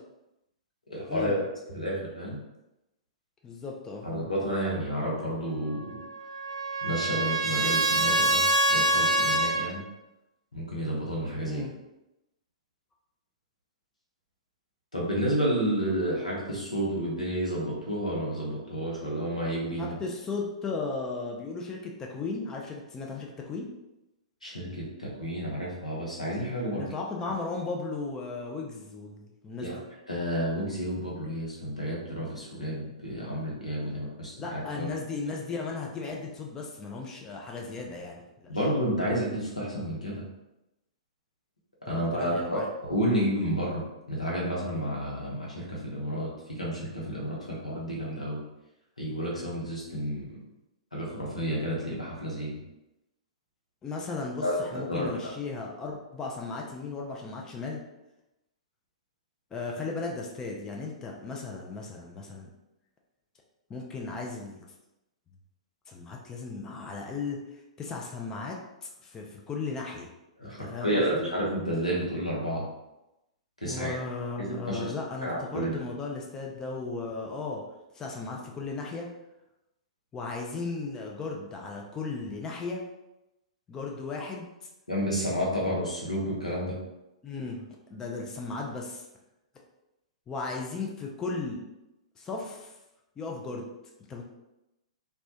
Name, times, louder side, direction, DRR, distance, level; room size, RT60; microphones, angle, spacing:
voice 1, 0.9-2.4 4.0-6.0 6.8-8.4 8.7-9.8 10.5-11.6 14.9-20.0 24.4-26.8 29.6-29.8 30.1-34.9 38.5-40.2 41.9-48.4 49.0-50.4 50.9-52.6 54.4-55.1 70.4-72.7 73.6-74.0 74.4-74.9 75.2-75.8 84.9-86.8, equal, 85° left, -4 dB, 0.8 m, -31 dB
voice 2, 3.4-4.1 11.4-11.7 19.8-23.7 26.6-29.8 34.4-38.5 41.9-42.7 53.8-57.8 59.5-62.5 63.7-64.6 65.9-67.4 67.8-68.6 68.8-70.1 70.4-71.3 73.6-77.6 77.9-79.1 80.1-82.8 83.7-84.5 87.2-87.6 87.9-89.0 90.3-91.6 92.2-92.7 93.2-93.6 94.1-94.3, left 4 dB, 15° left, 0 dB, 0.3 m, -36 dB
Trumpet, 5.8-9.7, right 1 dB, 70° right, 0.4 m, -25 dB
2.2 x 2.1 x 2.7 m, 0.93 s
figure-of-eight pair, 110°, 4 cm